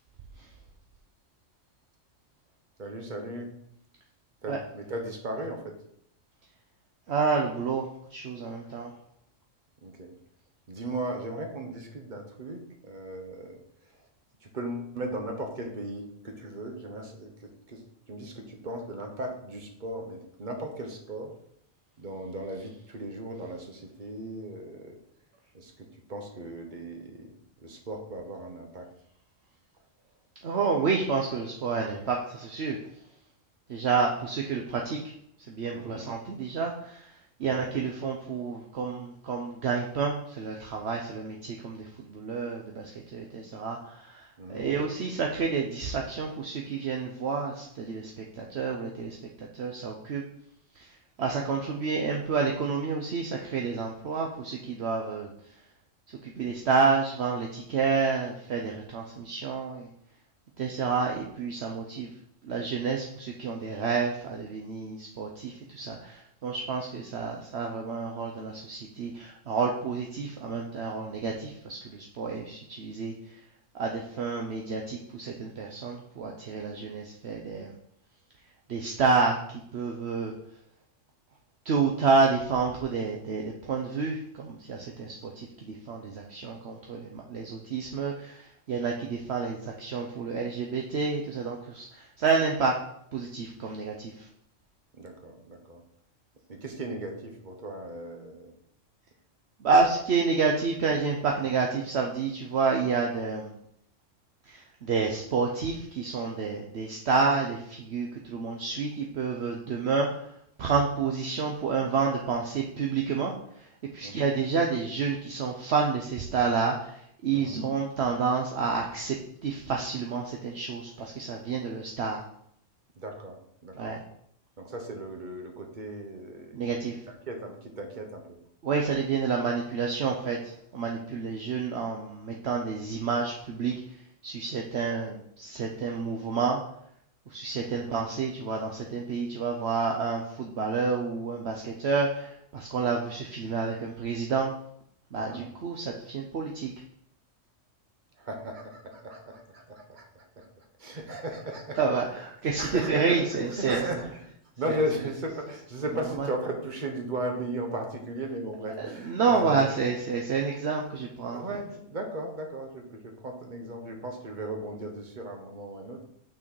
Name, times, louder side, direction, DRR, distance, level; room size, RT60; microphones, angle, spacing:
voice 1, 2.8-3.5 4.4-5.7 9.8-10.1 10.7-13.6 14.4-17.8 18.1-21.3 22.0-25.0 25.5-27.3 27.6-28.9 35.7-36.1 37.4-37.7 44.4-44.7 94.9-95.8 96.5-98.5 114.0-114.3 117.3-117.6 123.0-124.0 124.6-126.6 127.1-128.4 137.7-138.0 145.1-145.4 148.2-152.1 152.4-153.1 153.5-154.3 154.6-159.7 161.3-166.1, right 1 dB, 40° right, 3 dB, 1.3 m, -36 dB
voice 2, 7.1-8.9 30.4-32.8 33.7-35.1 35.5-37.1 37.4-50.2 50.8-50.9 51.2-55.3 56.2-59.9 60.6-62.1 62.4-73.1 73.7-77.7 78.7-80.3 81.6-92.8 93.1-94.3 99.6-103.5 104.5-110.3 110.6-113.7 113.9-122.2 123.8-124.0 126.5-127.0 128.6-133.7 134.2-136.6 137.3-144.6 145.1-146.7 151.8-154.0 154.7-154.8 156.2-156.3 158.8-161.4, right 5 dB, 60° right, 1 dB, 1.0 m, -29 dB
6.0 x 4.7 x 6.1 m, 0.71 s
omnidirectional pair, 1.3 m